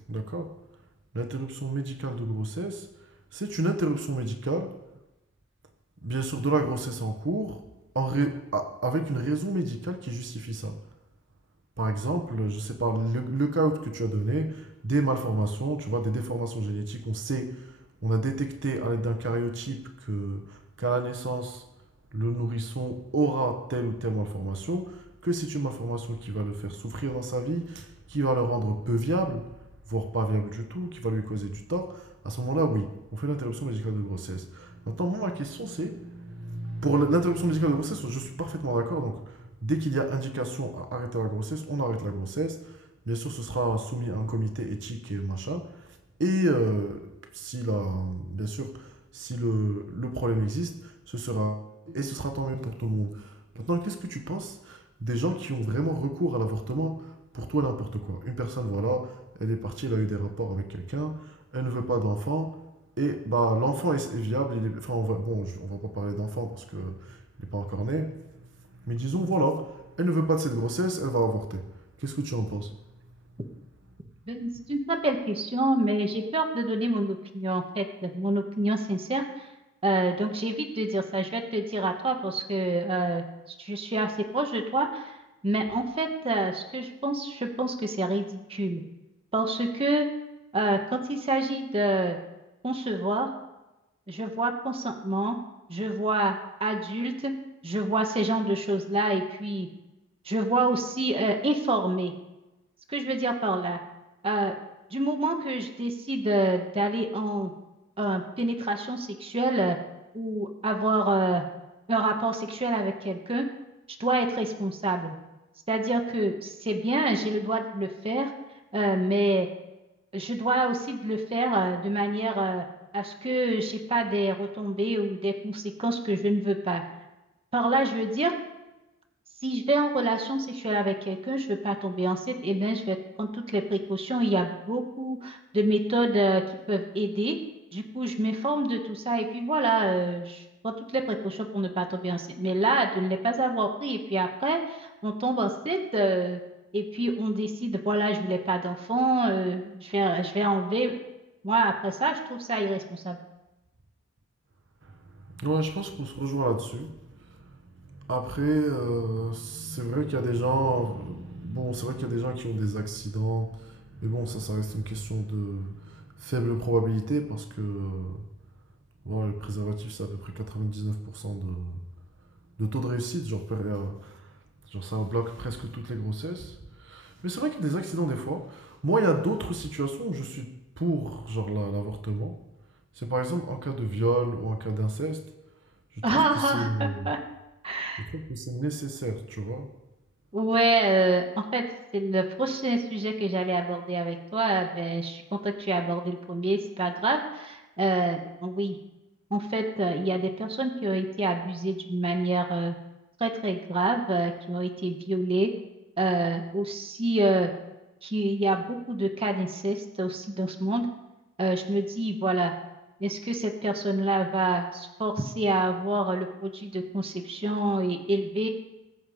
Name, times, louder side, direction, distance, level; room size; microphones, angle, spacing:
voice 1, 0.1-0.5 1.1-2.9 3.3-4.7 6.0-7.6 7.9-10.8 11.8-17.6 18.0-21.6 22.1-29.5 29.9-39.3 39.6-42.8 43.1-45.7 46.2-47.1 47.3-62.6 63.0-68.5 68.8-71.6 72.0-72.7 155.4-156.9 157.9-168.2 169.0-171.8 172.6-174.1 174.7-182.4 183.0-185.2 186.0-187.1 188.1-189.7, right 2 dB, 65° right, 1.0 m, -29 dB
voice 2, 74.3-79.5 79.8-83.2 83.6-85.2 85.4-88.8 89.3-90.1 90.5-92.2 92.6-93.3 94.1-95.4 95.7-97.3 97.6-99.7 100.3-102.1 102.9-103.8 104.2-104.5 104.9-107.5 108.0-109.8 110.1-111.4 111.9-113.5 114.0-115.1 115.7-118.3 118.7-119.5 120.1-122.6 122.9-126.8 127.5-128.3 129.4-136.4 136.7-137.4 137.7-146.4 146.7-151.0 151.4-153.2 186.0-187.2 187.6-188.1 190.3-191.3 191.5-191.6 191.9-198.8 199.3-202.7 203.2-205.5 206.0-207.5 208.0-210.9 211.4-212.5 213.0-218.5, right 2 dB, 30° right, 1.3 m, -27 dB
20.0 x 7.6 x 5.0 m
head